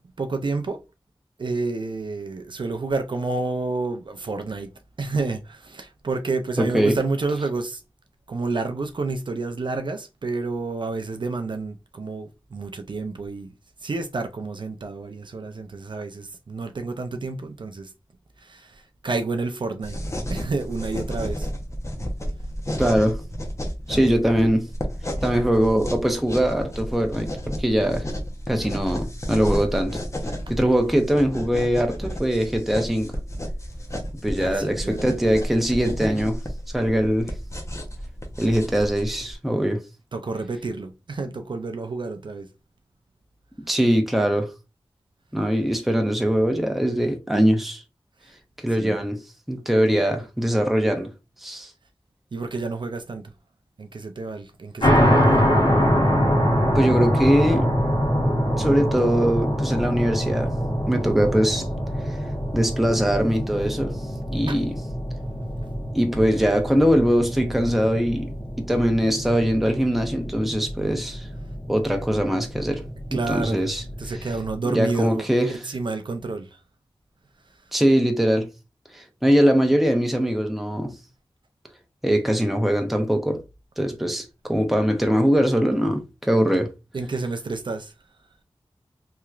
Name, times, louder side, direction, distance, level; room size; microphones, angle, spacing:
voice 1, 0.2-0.8 1.4-4.7 5.0-7.8 8.3-13.5 13.8-17.9 18.4-20.0 20.3-21.5 34.4-35.1 40.1-42.5 48.8-49.0 52.3-53.3 53.8-55.4 64.5-64.6 73.1-73.7 74.0-76.6 86.9-87.9, right 3 dB, 55° right, 0.4 m, -29 dB
voice 2, 6.6-7.0 22.8-23.2 23.9-24.7 25.2-28.0 28.5-30.0 30.5-33.1 34.2-36.4 36.7-37.3 38.4-39.8 43.7-44.5 45.3-47.8 48.6-49.2 49.5-51.1 51.4-51.7 56.7-57.7 58.6-60.5 60.9-61.7 62.1-62.2 62.5-64.0 64.3-64.8 65.9-68.3 68.6-71.3 71.7-72.8 73.1-73.8 74.7-75.6 77.7-78.5 78.9-80.9 82.0-83.4 83.8-86.7, equal, ahead, 0.6 m, -22 dB
sound 1, 19.8-39.3, equal, 30° left, 0.8 m, -32 dB
sound 2, 54.8-74.5, equal, 55° left, 1.4 m, -24 dB
3.3 x 2.9 x 2.3 m
wide cardioid pair, 65°, 10 cm